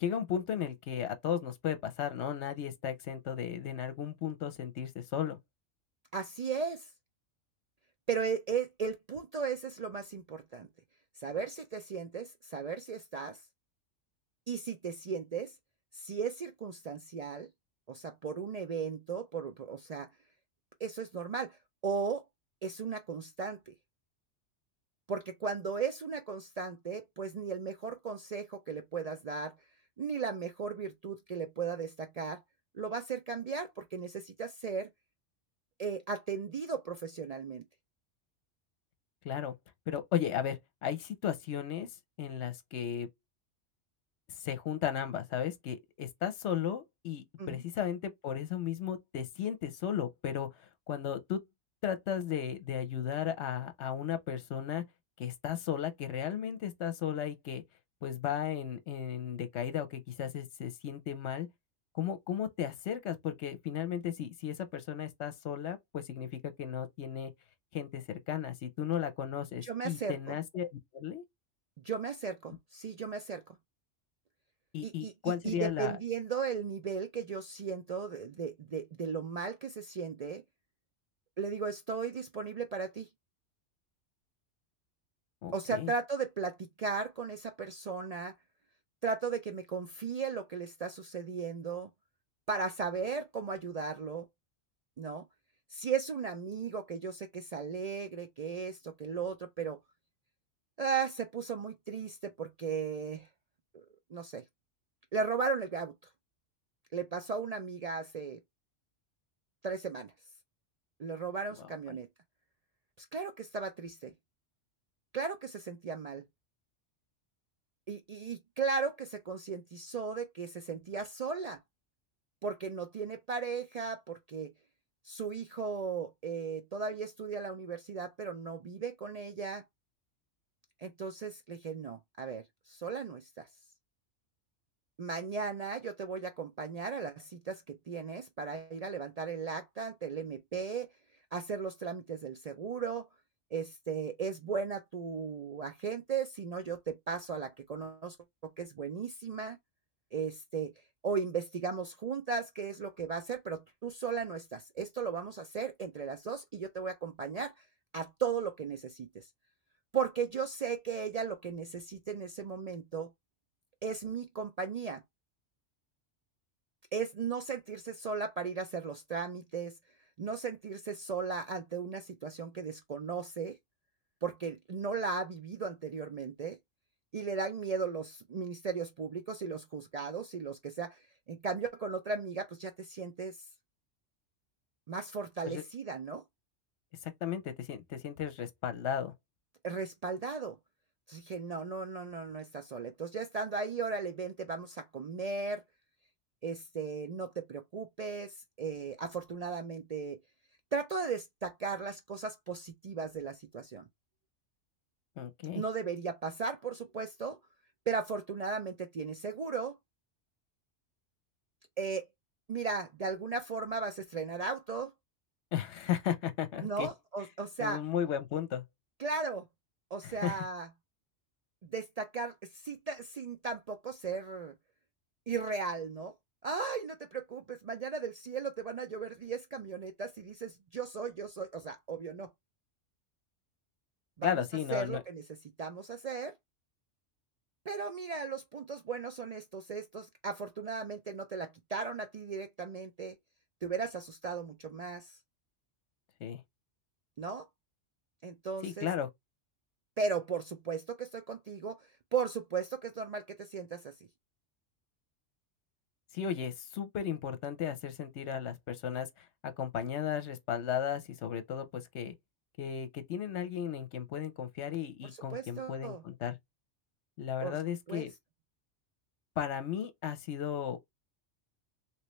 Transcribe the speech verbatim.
Llega un punto en el que a todos nos puede pasar, ¿no? Nadie está exento de de en algún punto sentirse solo. Así es. Pero e e el punto ese es lo más importante, saber si te sientes, saber si estás, y si te sientes, si es circunstancial, o sea, por un evento, por po o sea, eso es normal, o es una constante. Porque cuando es una constante, pues, ni el mejor consejo que le puedas dar, ni la mejor virtud que le pueda destacar, lo va a hacer cambiar, porque necesitas ser, eh, atendido profesionalmente. Claro, pero oye, a ver, hay situaciones en las que se juntan ambas, ¿sabes? Que estás solo y Ujú. precisamente por eso mismo te sientes solo, pero cuando tú tratas de de ayudar a a una persona que está sola, que realmente está sola y que, pues, va en en decaída o que quizás se se siente mal, ¿cómo cómo te acercas? Porque finalmente si si esa persona está sola, pues significa que no tiene gente cercana. Si tú no la conoces Yo me y te acerco. nace ayudarle Yo me acerco, sí, yo me acerco. ¿Y Y y y cuál y y sería la? dependiendo el nivel que yo siento de de de de lo mal que se siente, le digo: "Estoy disponible para ti". O sea, Okey. trato de platicar con esa persona, trato de que me confíe lo que le está sucediendo, para saber cómo ayudarlo, ¿no? Si es un amigo que yo sé que es alegre, que esto, que el otro, pero, ah, se puso muy triste porque, no sé, le robaron el auto. Le pasó a una amiga hace tres semanas. Le robaron su Guau, vaya. camioneta. Pues claro que estaba triste. Claro que se sentía mal. Y y y claro que se concientizó de que se sentía sola, porque no tiene pareja, porque su hijo, eh, todavía estudia en la universidad, pero no vive con ella. Entonces, le dije: "No, a ver, sola no estás". Mañana yo te voy a acompañar a las citas que tienes para ir a levantar el acta ante el M-P, hacer los trámites del seguro, este, ¿es buena tu agente? Si no, yo te paso a la que conozco, que es buenísima, este, o investigamos juntas qué es lo que va a hacer, pero tú sola no estás. Esto lo vamos a hacer entre las dos y yo te voy a acompañar a todo lo que necesites. Porque yo sé que ella lo que necesita en ese momento es mi compañía. Es no sentirse sola para ir a hacer los trámites, no sentirse sola ante una situación que desconoce, porque no la ha vivido anteriormente, y le dan miedo los ministerios públicos y los juzgados y los que sea. En cambio, con otra amiga, pues ya te sientes más Pues re fortalecida, ¿no? Exactamente, te sien te sientes respaldado. Respaldado. Entonces dije: "No, no, no, no, no estás sola". Entonces, ya estando ahí, órale, vente, vamos a comer, este, no te preocupes, eh, afortunadamente trato de destacar las cosas positivas de la situación. Okey. No debería pasar, por supuesto, pero afortunadamente tiene seguro. Eh, mira, de alguna forma vas a estrenar auto. Okey, ¿No? O o es un sea muy buen punto. claro, o sea, destacar sí ta sin tampoco ser irreal, ¿no? "Ay, no te preocupes, mañana del cielo te van a llover diez camionetas", y dices: "Yo soy, yo soy", o sea, obvio no. Claro, Vamos a sí, no hacer lo no que necesitamos hacer pero mira, los puntos buenos son estos, estos. Afortunadamente, no te la quitaron a ti directamente, te hubieras asustado mucho más. Sí. ¿No? Sí, Entonces claro. pero por supuesto que estoy contigo, por supuesto que es normal que te sientas así. Sí, oye, es superimportante hacer sentir a las personas acompañadas, respaldadas y sobre todo, pues, que que que tienen alguien en quien pueden confiar y Por y con quien pueden supuesto. contar. La Por verdad es que supuesto. para mí ha sido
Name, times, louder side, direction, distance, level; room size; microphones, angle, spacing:
voice 1, 0.0-5.4 39.2-39.6 39.9-41.9 42.2-43.1 44.4-50.5 50.9-51.4 51.8-54.8 55.2-57.6 58.0-61.5 61.9-67.3 67.7-70.7 70.9-71.2 74.7-76.0 85.4-85.9 185.4-185.6 187.0-189.1 205.2-205.6 215.5-216.9 217.6-218.6 220.0-220.4 234.2-235.0 246.2-246.4 248.6-249.1 256.1-262.1 262.6-266.4 267.2-268.1 269.4-270.9, left 9 dB, 70° left, 1.0 m, -35 dB
voice 2, 6.1-6.9 8.1-10.7 11.2-13.4 14.5-15.5 15.9-17.5 17.9-20.1 20.8-22.2 22.6-23.7 25.1-29.6 30.0-32.4 32.7-34.9 35.8-37.6 47.4-47.6 69.6-70.4 71.8-73.6 74.8-80.4 81.4-83.1 85.5-88.3 89.0-91.9 92.5-94.3 95.0-95.3 95.7-99.8 100.8-103.3 103.7-103.9 104.1-104.4 105.1-105.9 106.9-108.4 109.6-110.1 111.0-112.1 113.0-114.1 115.1-116.2 117.9-121.6 122.4-124.5 125.0-129.6 130.8-133.5 135.0-140.9 141.3-143.1 143.5-148.2 148.4-149.6 150.1-150.7 151.0-157.6 157.9-159.3 159.9-163.1 163.8-165.0 166.9-169.8 170.2-173.6 174.2-176.6 177.1-181.0 181.3-183.4 184.9-186.2 189.6-190.6 191.1-195.6 196.4-200.2 200.7-203.8 205.5-207.4 207.9-209.7 211.8-212.0 212.5-214.9 216.6-217.8 219.0-219.5 219.9-220.7 221.6-224.5 225.3-226.1 226.4-232.3 234.2-234.4 234.7-235.2 235.6-236.3 237.7-243.1 243.6-245.2 247.2-247.5 248.2-248.9 250.0-253.9 265.0-266.0 267.4-267.6 267.9-268.1, right 5 dB, 65° right, 0.3 m, -36 dB
3.1 x 3.0 x 3.0 m
omnidirectional pair, 1.2 m